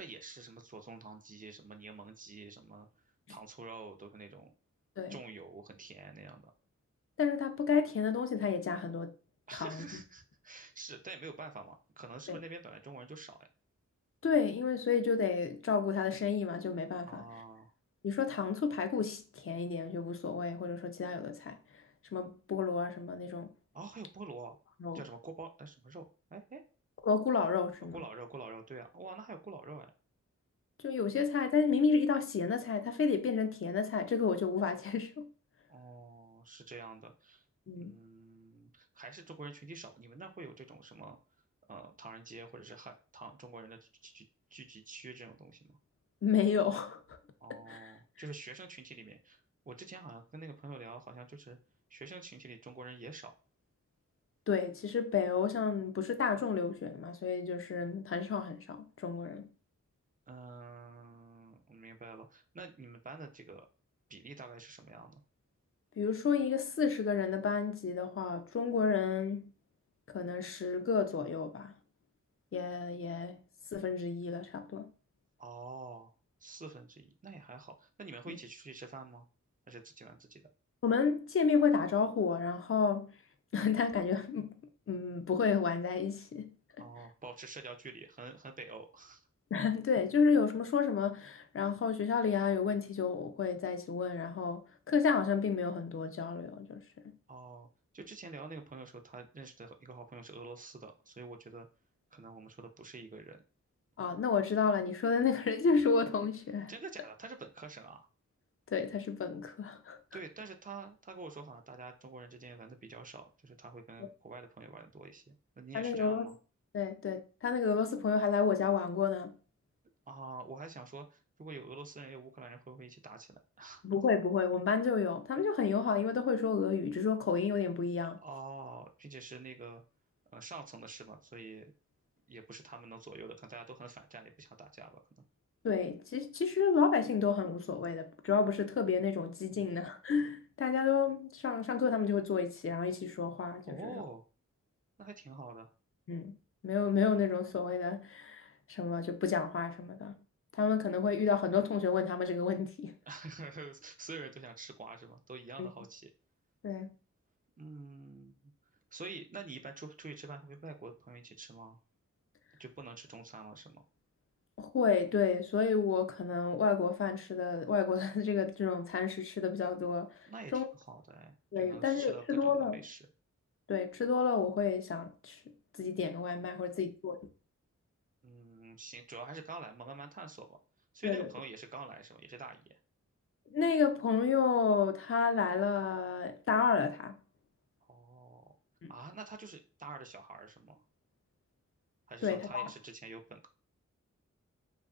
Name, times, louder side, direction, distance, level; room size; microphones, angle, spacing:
voice 1, 0.0-2.9 3.3-4.5 5.1-6.5 9.5-13.5 17.0-17.7 23.7-24.6 24.9-26.6 27.9-29.9 35.7-37.4 37.8-41.2 41.7-44.2 44.5-45.7 47.4-49.4 49.7-51.6 51.9-53.3 60.3-63.7 64.1-65.2 75.4-76.1 76.4-79.3 79.7-80.4 86.8-89.3 89.6-89.7 97.3-97.7 97.9-101.7 102.1-103.4 106.7-108.1 110.1-116.3 120.1-123.8 128.0-129.8 130.3-131.7 132.3-135.0 139.5-139.7 143.7-144.2 145.0-145.7 153.1-156.1 157.6-158.5 158.9-161.8 162.6-163.8 170.3-173.0 178.2-180.6 180.9-182.8 187.9-188.5 188.9-190.8 192.1-193.5, right 3 dB, 30° right, 0.4 m, -48 dB
voice 2, 7.2-9.1 9.5-10.0 12.3-12.4 14.2-17.2 18.0-21.6 22.1-23.5 24.8-25.0 27.0-28.0 30.8-35.3 37.7-38.0 46.2-47.2 47.7-47.9 54.5-59.5 66.0-69.5 70.1-71.7 72.5-73.4 73.7-74.9 78.3-78.4 80.8-83.1 83.5-84.6 84.9-86.5 89.5-94.6 94.9-96.8 104.0-106.7 108.7-110.0 115.7-116.3 116.7-119.4 123.8-128.2 135.6-143.9 146.1-146.4 146.6-150.2 150.5-152.9 155.6-155.7 156.6-156.9 164.6-170.2 170.5-170.7 171.5-172.8 173.7-175.4 175.8-177.2 181.0-181.3 183.5-187.2 188.8-188.9 192.2-192.7, left 6 dB, 45° left, 0.4 m, -31 dB
2.6 x 2.4 x 2.4 m
wide cardioid pair, 55°, 30 cm